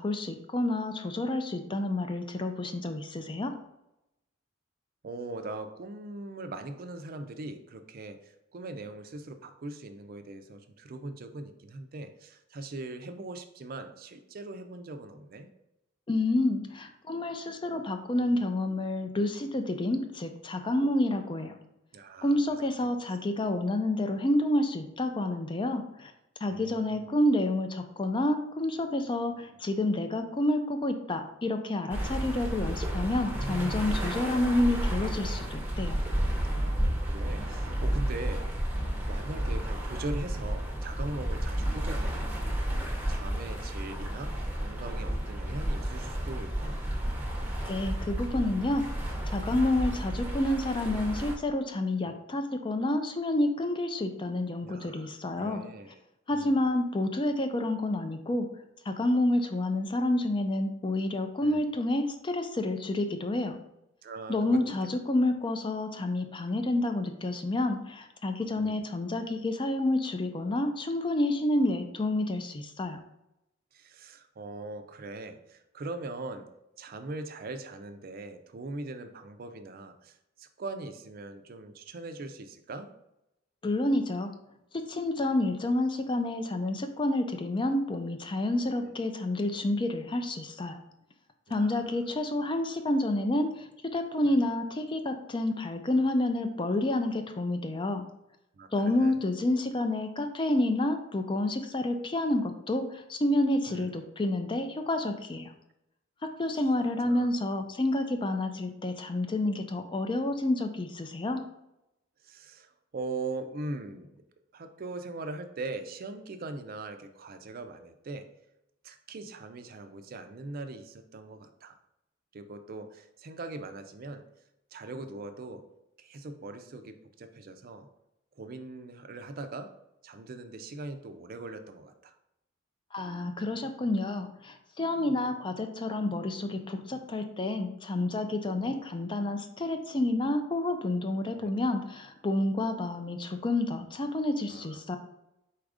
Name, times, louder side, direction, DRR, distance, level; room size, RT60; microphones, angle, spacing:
voice 1, 0.0-3.5 16.1-21.6 22.2-26.1 26.4-36.0 47.7-48.9 49.3-55.6 56.3-58.5 58.9-63.6 64.3-73.0 83.6-84.3 84.7-90.8 91.5-98.0 98.7-105.5 106.4-111.4 132.9-145.0, left 1 dB, 25° left, 6 dB, 0.4 m, -29 dB
voice 2, 5.0-15.5 21.9-22.6 26.5-27.1 33.0-33.7 36.5-38.4 39.0-42.4 43.1-46.8 52.0-52.1 54.6-56.0 56.3-56.6 61.4-61.6 64.0-65.0 68.6-68.8 73.7-76.5 76.8-82.9 88.7-89.0 91.5-91.9 94.2-94.4 98.5-99.1 103.7-103.9 106.5-106.6 107.0-107.3 112.2-114.2 114.5-118.3 118.8-121.7 122.3-124.2 124.7-125.6 126.0-127.9 128.4-129.7 130.0-132.1 141.4-141.5 144.5-145.0, right 2 dB, 50° right, 7 dB, 0.4 m, -41 dB
sound 1, 31.9-51.3, right 1 dB, 10° right, 0.8 m, -32 dB
4.3 x 2.4 x 4.8 m, 0.85 s
head